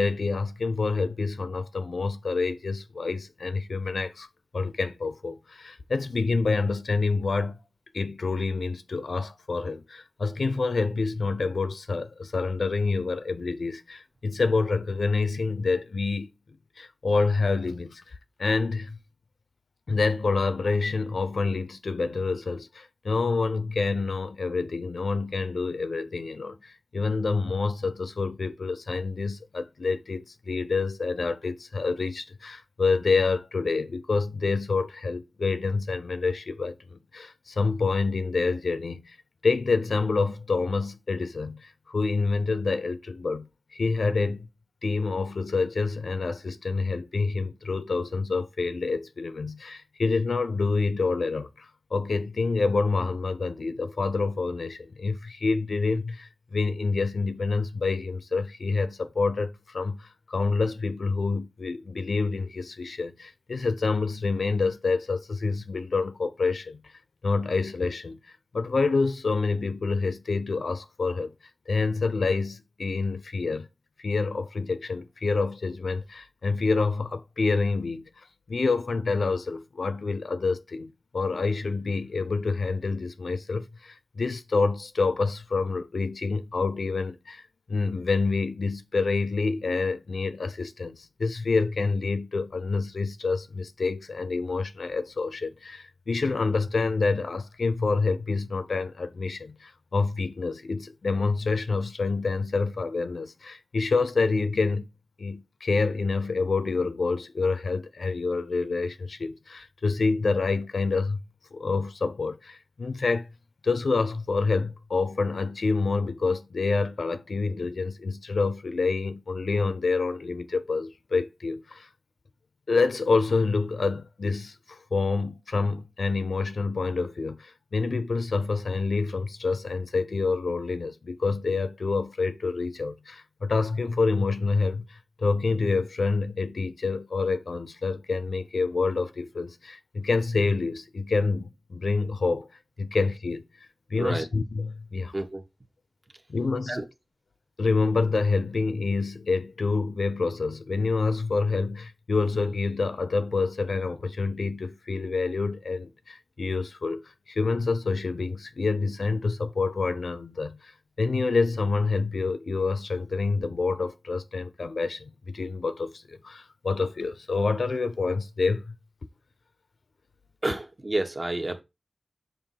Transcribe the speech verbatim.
Asking for help is one of the most courageous, wise, and human acts one can perform. Let's begin by understanding what it truly means to ask for help. Asking for help is not about su- surrendering your abilities, it's about recognizing that we all have limits and that collaboration often leads to better results. No one can know everything, no one can do everything alone. Even the most successful people, scientists, athletes, leaders, and artists have reached where they are today because they sought help, guidance, and mentorship at some point in their journey. Take the example of Thomas Edison, who invented the electric bulb. He had a team of researchers and assistants helping him through thousands of failed experiments. He did not do it all alone. Okay, think about Mahatma Gandhi, the father of our nation. If he didn't win India's independence by himself, he had support from countless people who be- believed in his vision. These examples remind us that success is built on cooperation, not isolation. But why do so many people hesitate to ask for help? The answer lies in fear fear of rejection, fear of judgment, and fear of appearing weak. We often tell ourselves, what will others think? Or I should be able to handle this myself. These thoughts stop us from reaching out even mm, when we desperately uh, need assistance. This fear can lead to unnecessary stress, mistakes, and emotional exhaustion. We should understand that asking for help is not an admission of weakness, it's demonstration of strength and self-awareness. It shows that you can eh, care enough about your goals, your health, and your relationships to seek the right kind of, of support. In fact, those who ask for help often achieve more because they are collective intelligence instead of relying only on their own limited perspective. Let's also look at this form from an emotional point of view. Many people suffer silently from stress, anxiety, or loneliness because they are too afraid to reach out. But asking for emotional help, talking to a friend, a teacher, or a counselor can make a world of difference. It can save lives, it can bring hope, it can heal. We Right. must, yeah, Mhm. we must remember the helping is a two-way process. When you ask for help, you also give the other person an opportunity to feel valued and useful. Humans are social beings. We are designed to support one another. When you let someone help you, you are strengthening the bond of trust and compassion between both of you. Both of you. So, what are your points, Dave? Yes, I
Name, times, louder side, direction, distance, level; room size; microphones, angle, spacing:
voice 1, 0.0-4.3 4.5-7.6 7.9-16.3 16.8-19.0 19.9-39.2 39.4-44.5 44.8-66.8 67.2-68.2 68.5-71.3 71.7-73.7 74.0-87.4 87.7-104.9 105.2-111.2 111.5-113.3 113.6-121.9 122.7-142.5 142.8-143.4 143.9-145.1 146.3-146.8 147.6-160.7 161.0-168.7, left 4 dB, 85° left, 0.7 m, -27 dB
voice 2, 144.0-144.3 145.1-145.4 146.7-146.9 170.4-171.6, right 1 dB, 35° right, 1.3 m, -29 dB
7.0 x 2.7 x 5.7 m
wide cardioid pair, 70°, 0 cm